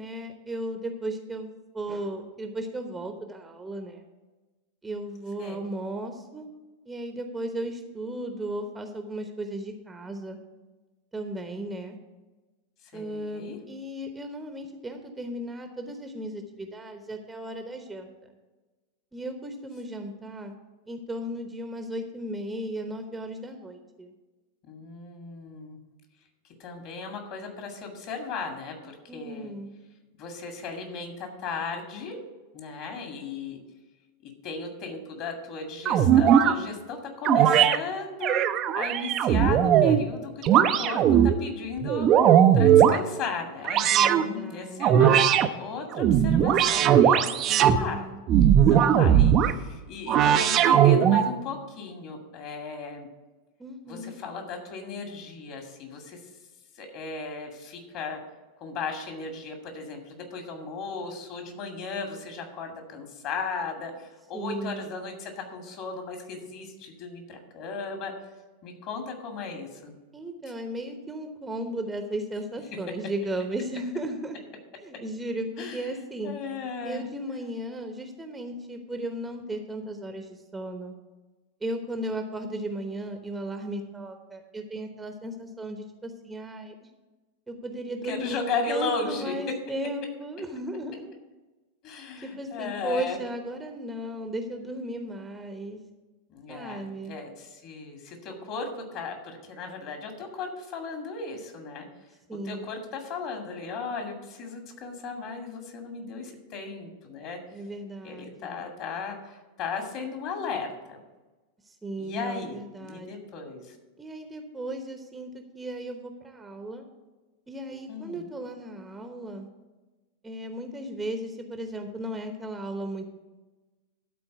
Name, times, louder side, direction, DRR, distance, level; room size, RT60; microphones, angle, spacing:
voice 1, 0.0-4.0 4.8-6.4 6.8-10.4 11.1-12.0 12.9-18.3 19.1-20.5 20.9-24.1 29.1-29.7 43.9-45.2 47.5-48.2 48.8-49.2 53.6-54.2 64.3-64.9 70.1-74.3 74.8-76.3 76.8-80.9 81.6-86.7 87.5-88.4 88.7-91.1 92.2-95.8 96.5-97.1 102.3-102.7 107.5-108.7 111.6-113.1 114.0-116.8 117.5-119.5 120.2-123.1, right 1 dB, 10° right, 5 dB, 1.0 m, -35 dB
voice 2, 12.9-13.6 24.6-25.8 26.6-29.5 30.2-32.2 32.5-33.6 34.2-38.4 38.7-42.1 42.5-48.1 48.7-53.1 53.9-56.2 56.8-58.2 58.6-68.1 68.6-69.9 75.6-75.9 76.2-77.0 88.1-89.3 91.8-93.2 96.3-101.9 102.4-107.4 108.0-111.0 112.0-113.7 117.9-118.2, left 4 dB, 40° left, 4 dB, 2.1 m, -36 dB
sound 1, 35.8-36.5 37.2-37.8 38.2-40.0 40.4-41.3 41.8-43.0 43.6-44.2 44.8-45.5 45.9-47.8 48.3-49.5 50.1-51.3, right 9 dB, 35° right, 0.6 m, -19 dB
12.5 x 4.3 x 8.0 m, 1.2 s
figure-of-eight pair, 90°, 0 cm